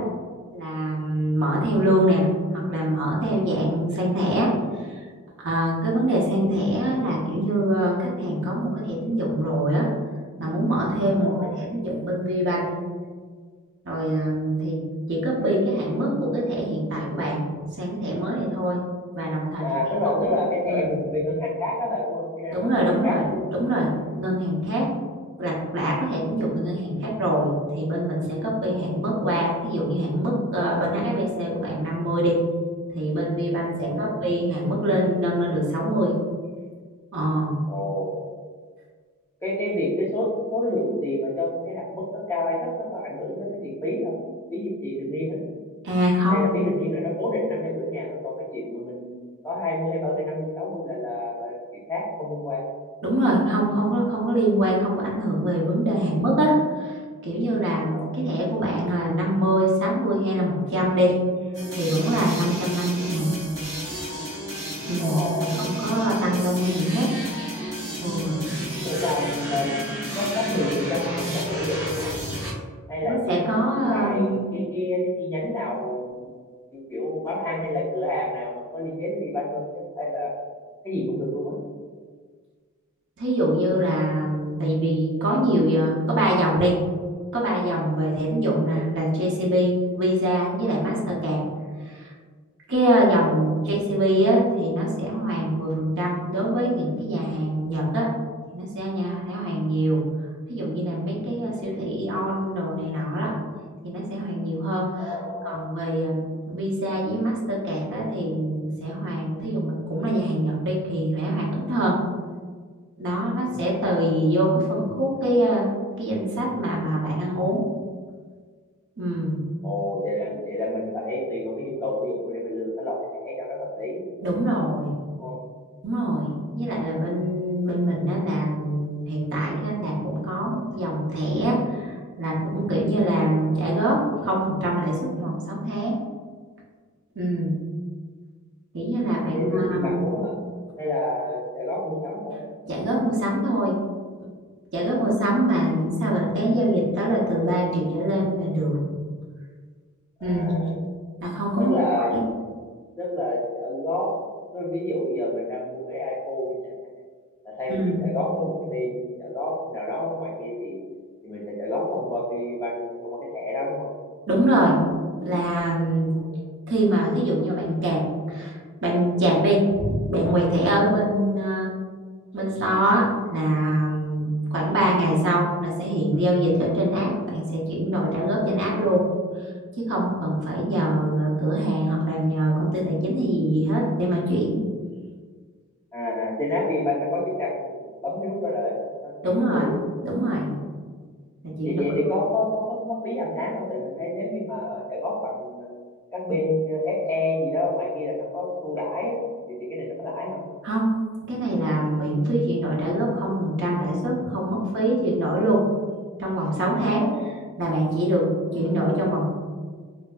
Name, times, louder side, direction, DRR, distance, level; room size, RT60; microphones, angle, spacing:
voice 1, 0.5-2.3 2.5-4.5 4.9-5.0 5.4-9.9 10.4-12.7 13.8-14.8 15.1-17.5 17.8-18.8 19.1-19.6 20.1-20.3 20.7-20.9 22.5-24.9 25.4-32.4 32.9-36.1 37.1-37.6 45.8-46.5 53.0-56.5 56.8-61.1 61.7-63.3 64.9-67.1 68.0-68.5 73.0-74.5 83.2-86.7 87.3-91.4 91.9-92.1 92.7-98.1 98.5-100.0 100.5-103.3 103.8-105.1 105.4-112.0 113.0-115.7 116.0-117.6 119.0-119.4 124.2-124.9 125.8-136.0 137.1-137.6 138.7-140.1 142.7-143.8 144.7-148.8 150.2-150.6 151.2-151.8 152.1-152.2 157.7-158.0 164.3-164.8 165.2-166.1 166.7-168.0 168.3-169.6 169.9-171.7 172.3-179.0 179.8-184.5 189.2-189.7 190.0-190.5 191.4-191.8 200.6-200.9 201.3-205.6 206.2-207.0 207.6-208.3 208.5-209.3, right 1 dB, 60° right, -4 dB, 0.7 m, -24 dB
voice 2, 11.2-11.6 15.4-15.6 19.6-23.5 28.7-29.0 33.8-34.2 37.7-38.3 39.4-44.2 44.5-45.4 46.3-49.1 49.4-51.6 51.9-52.7 57.8-58.2 65.0-65.7 66.2-66.5 68.8-69.8 70.1-72.1 72.9-73.5 73.9-76.3 76.7-80.3 80.8-81.6 93.4-93.6 105.0-105.7 119.6-124.0 125.2-125.4 126.3-126.8 139.3-140.4 140.8-142.4 144.9-145.7 150.2-150.8 151.6-152.2 153.0-154.2 154.5-156.8 157.4-160.8 161.2-163.9 166.1-166.5 185.9-189.7 191.6-195.7 196.1-199.2 199.5-200.4 207.0-207.3 208.6-209.0, left 1 dB, 10° left, -5 dB, 0.6 m, -28 dB
sound 1, 61.5-72.5, right 1 dB, 20° right, 1.3 m, -32 dB
3.2 x 2.6 x 2.2 m, 1.6 s
head